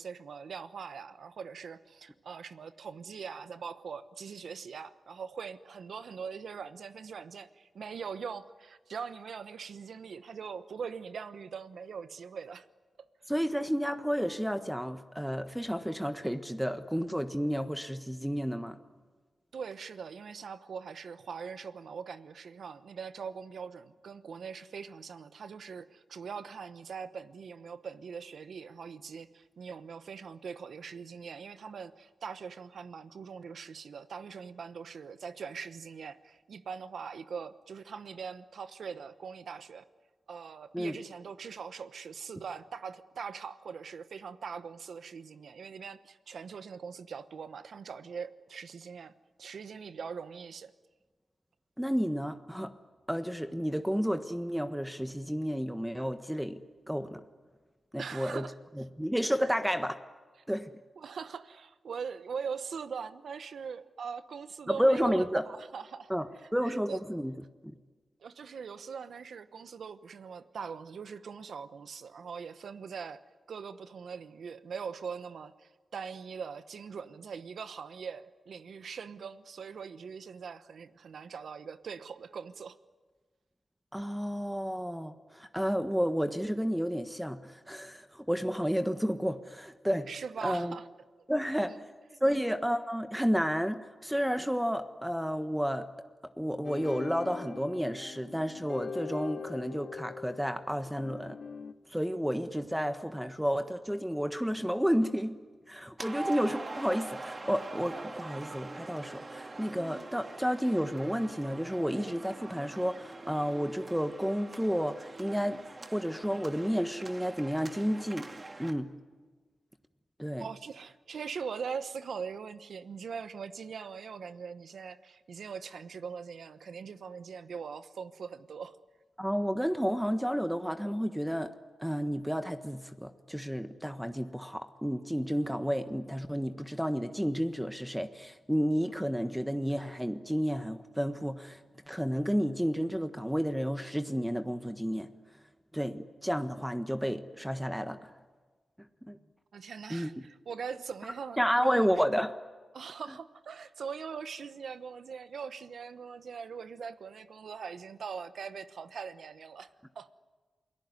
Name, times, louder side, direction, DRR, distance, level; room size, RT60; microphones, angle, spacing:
voice 1, 0.0-12.7 19.5-39.8 40.3-49.1 49.4-50.7 58.0-58.5 61.0-66.1 66.4-67.0 68.2-73.2 73.5-82.8 90.1-90.9 91.6-91.8 92.2-92.4 120.4-128.8 149.5-152.0 152.7-159.7 159.9-160.1, right 6 dB, 80° right, 13 dB, 1.0 m, -42 dB
voice 2, 13.3-18.8 40.7-41.0 51.8-52.7 53.1-56.6 56.9-57.2 57.9-58.4 58.7-60.0 60.5-60.7 64.7-65.5 66.1-67.3 67.6-67.7 83.9-90.1 90.4-90.7 91.3-91.8 92.2-95.9 96.4-101.4 101.9-105.4 105.7-115.6 115.9-118.3 118.6-118.9 120.2-120.5 129.2-131.5 131.8-141.6 141.9-145.1 145.7-148.1 149.0-149.2 149.9-150.1 151.4-152.3, equal, 5° right, 8 dB, 1.4 m, -31 dB
sound 1, 96.6-101.7, left 5 dB, 65° left, 0.8 m, -42 dB
sound 2, 106.0-118.7, right 2 dB, 45° right, 2.2 m, -44 dB
28.0 x 18.0 x 9.7 m, 1.4 s
cardioid pair, 50°, 0 cm